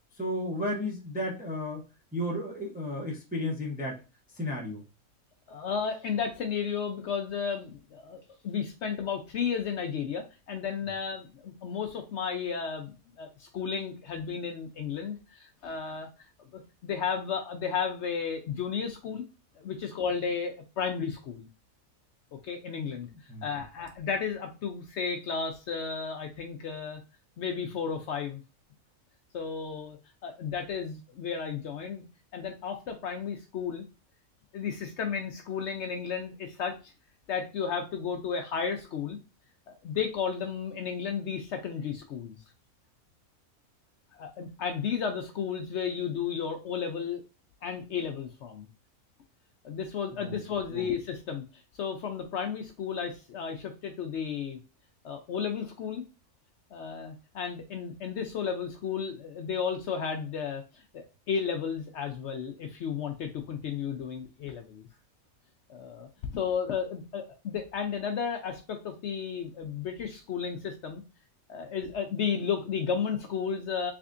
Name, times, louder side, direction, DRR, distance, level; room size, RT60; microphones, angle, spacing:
voice 1, 0.2-1.8 2.1-4.0 4.4-4.8 23.3-23.4 50.2-50.4 50.7-50.9, left 1 dB, 10° right, -1 dB, 0.4 m, -33 dB
voice 2, 5.5-8.2 8.4-16.1 16.5-19.2 19.6-21.5 22.4-27.0 27.4-28.4 29.3-32.0 32.3-33.8 34.5-36.9 37.3-39.2 39.7-42.4 44.1-47.2 47.6-48.7 49.6-51.4 51.8-54.6 55.0-56.0 56.7-64.9 65.7-71.0 71.5-73.9, left 6 dB, 65° left, 5 dB, 0.7 m, -33 dB
3.5 x 3.4 x 2.5 m, 0.31 s
omnidirectional pair, 1.5 m